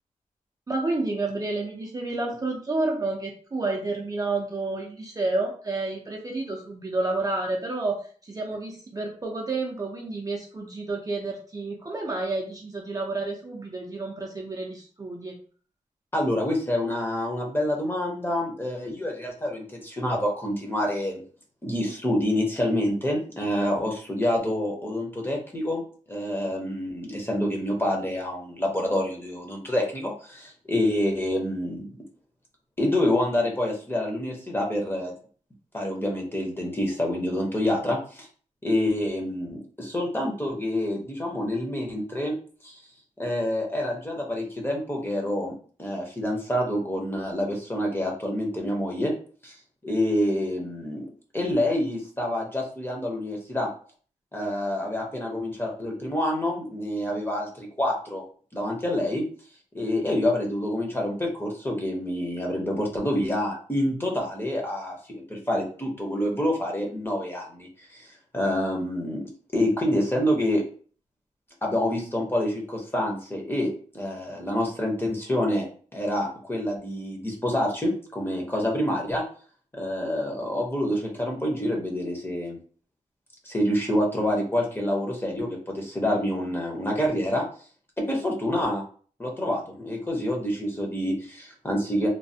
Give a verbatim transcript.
Ma quindi Gabriele, mi dicevi l'altro giorno che tu hai terminato il liceo e hai preferito subito lavorare, però ci siamo visti per poco tempo, quindi mi è sfuggito chiederti come mai hai deciso di lavorare subito e di non proseguire gli studi? Allora, questa è una una bella domanda. Ehm, io in realtà ero intenzionato a continuare gli studi inizialmente. Ehm, ho studiato odontotecnico, ehm, essendo che mio padre ha un laboratorio di odontotecnico, ehm, e dovevo andare poi a studiare all'università per fare ovviamente il dentista, quindi odontoiatra. Ehm, soltanto che, diciamo, nel mentre, ehm, era già da parecchio tempo che ero, ehm, fidanzato con la persona che è attualmente mia moglie, ehm, e lei stava già studiando all'università. Ehm, aveva appena cominciato il primo anno, ne aveva altri quattro davanti a lei, e e io avrei dovuto cominciare un percorso che mi avrebbe portato via in totale a fi per fare tutto quello che volevo fare nove anni. Ehm, e quindi essendo che abbiamo visto un po' le circostanze e, ehm, la nostra intenzione era quella di di sposarci come cosa primaria, ehm, ho voluto cercare un po' in giro e vedere se se riuscivo a trovare qualche lavoro serio che potesse darmi un una carriera, e per fortuna l'ho trovato, e così ho deciso di, anziché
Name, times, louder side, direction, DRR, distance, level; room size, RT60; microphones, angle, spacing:
voice 1, 0.7-15.4, right 2 dB, 25° right, 0 dB, 0.5 m, -30 dB
voice 2, 16.1-21.2 21.6-25.8 26.1-31.9 32.8-35.1 35.7-38.3 38.6-42.4 42.6-42.8 43.2-45.5 45.8-49.1 49.4-49.6 49.8-51.1 51.3-53.7 54.3-58.2 58.5-59.2 59.7-65.0 65.3-69.2 69.5-70.6 71.6-75.7 75.9-79.2 79.8-82.6 83.4-87.5 88.0-88.8 89.2-92.1, left 1 dB, 15° left, 0 dB, 0.7 m, -27 dB
3.2 x 2.1 x 2.7 m, 0.43 s
wide cardioid pair, 135°, 14 cm